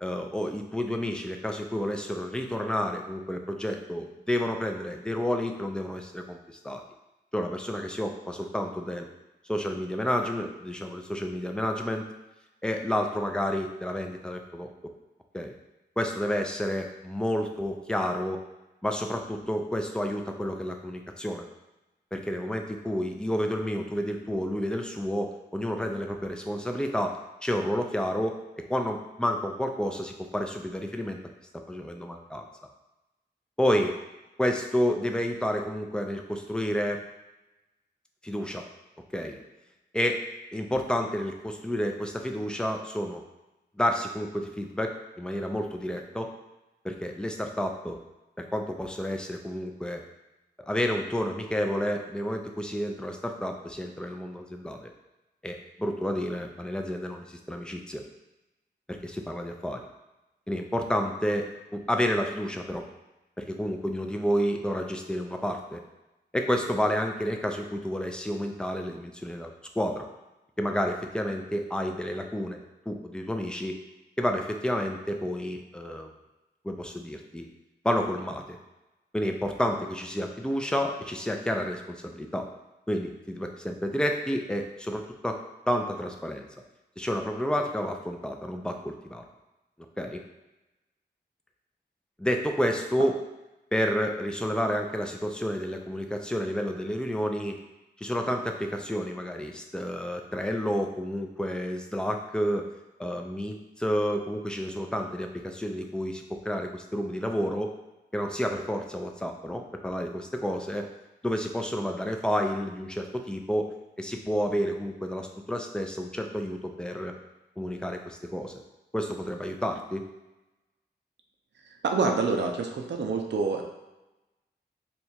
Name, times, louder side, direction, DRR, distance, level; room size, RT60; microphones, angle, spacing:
voice 1, 0.0-6.8 7.3-9.1 9.5-12.1 12.6-14.7 15.3-15.5 16.0-18.4 18.8-21.4 22.1-28.4 28.7-31.2 31.7-32.4 33.6-34.0 34.4-37.0 38.2-38.6 39.1-39.4 39.9-40.2 40.5-43.2 43.8-46.3 46.8-48.0 48.4-50.0 50.7-54.9 55.4-58.0 58.9-59.8 60.5-62.8 63.4-65.8 66.3-70.1 70.6-72.6 72.9-73.8 74.2-76.1 76.6-77.5 77.8-78.6 79.1-82.5 82.9-85.4 85.7-86.5 87.0-89.2 90.0-90.2 92.2-93.2 93.7-97.6 98.0-102.7 103.0-107.7 108.1-110.9 111.2-117.1 117.6-118.5 118.9-120.1, equal, 5° left, 3 dB, 0.4 m, -30 dB
voice 2, 121.8-123.6, right 4 dB, 75° right, 3 dB, 0.5 m, -26 dB
2.9 x 2.3 x 4.2 m, 0.99 s
wide cardioid pair, 80°, 18 cm